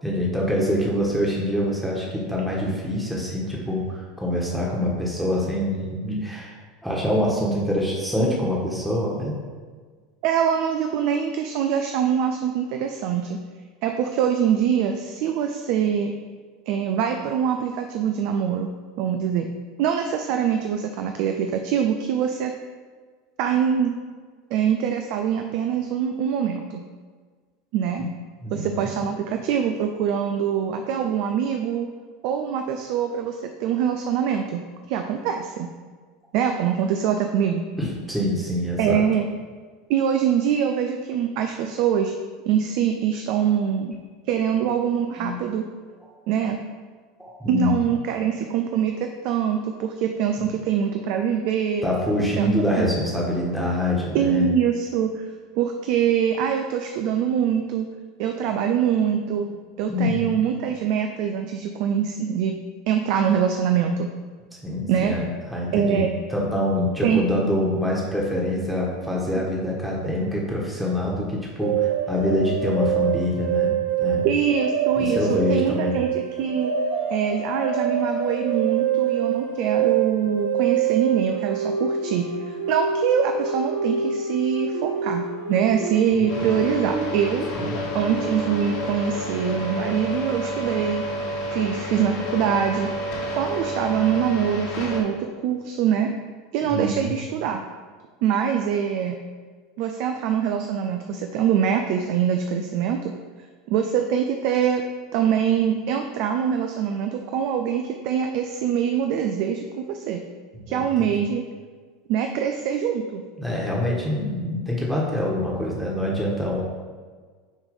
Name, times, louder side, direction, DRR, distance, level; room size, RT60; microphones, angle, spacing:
voice 1, 0.0-6.6 6.8-9.3 28.4-28.9 37.8-39.0 45.2-45.4 47.2-47.8 51.8-54.5 58.5-58.6 59.9-60.3 64.6-65.2 65.5-66.0 66.3-73.7 74.0-74.3 75.0-76.0 87.6-87.7 96.7-97.1 110.7-111.1 113.4-116.6, left 1 dB, 5° right, -4 dB, 1.4 m, -25 dB
voice 2, 10.2-13.4 13.8-16.1 16.7-18.7 19.0-19.5 19.8-22.5 23.4-23.9 24.5-26.8 27.7-28.0 28.5-31.9 32.2-35.7 36.3-37.6 38.8-39.3 39.9-42.1 42.5-44.0 44.2-45.7 46.3-46.6 47.5-51.9 52.4-52.9 54.1-55.3 55.6-57.9 58.2-59.5 59.8-62.6 62.9-64.1 64.9-65.2 65.7-66.1 67.0-67.2 70.0-70.1 74.2-76.7 77.1-87.5 87.9-91.0 91.5-92.9 93.3-96.1 96.5-97.6 98.2-99.2 99.8-103.1 103.7-104.8 105.1-110.2 110.7-111.4 112.1-113.2, right 8 dB, 60° right, 5 dB, 0.4 m, -24 dB
sound 1, 71.6-89.0, right 7 dB, 90° right, 1.1 m, -26 dB
sound 2, 86.3-95.0, equal, 60° left, 1.7 m, -30 dB
6.3 x 3.2 x 5.4 m, 1.5 s
hypercardioid pair, 85°, 0 cm